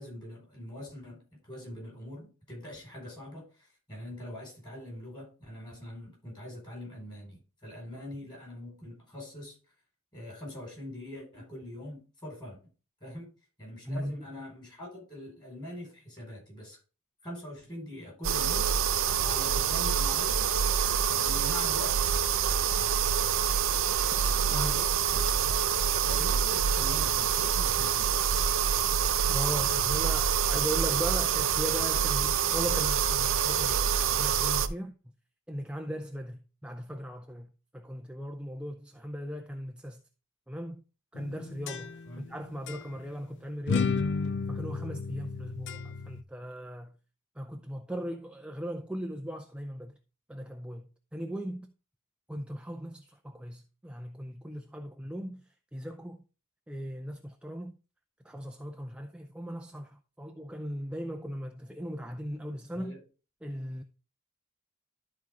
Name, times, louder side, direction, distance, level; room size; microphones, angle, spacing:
voice 1, 0.0-9.6 10.1-12.6 13.0-13.3 13.6-16.8 17.2-18.7 19.2-20.6 21.1-22.3 24.4-25.6 26.0-28.2 42.0-42.3 62.7-63.0, left 1 dB, 20° left, 5.0 m, -43 dB
voice 2, 13.9-14.3 24.5-24.7 25.5-25.6 29.3-34.9 35.5-40.0 40.5-40.8 41.1-44.0 44.5-46.9 47.4-49.9 50.3-51.7 52.3-55.4 55.7-56.2 56.7-57.8 58.2-63.0 63.4-63.8, equal, 5° right, 0.5 m, -38 dB
sound 1, 18.2-34.7, right 8 dB, 65° right, 0.7 m, -26 dB
sound 2, 41.1-42.3 42.7-42.8 43.7-46.2, left 4 dB, 55° left, 0.6 m, -32 dB
13.0 x 4.4 x 3.6 m
head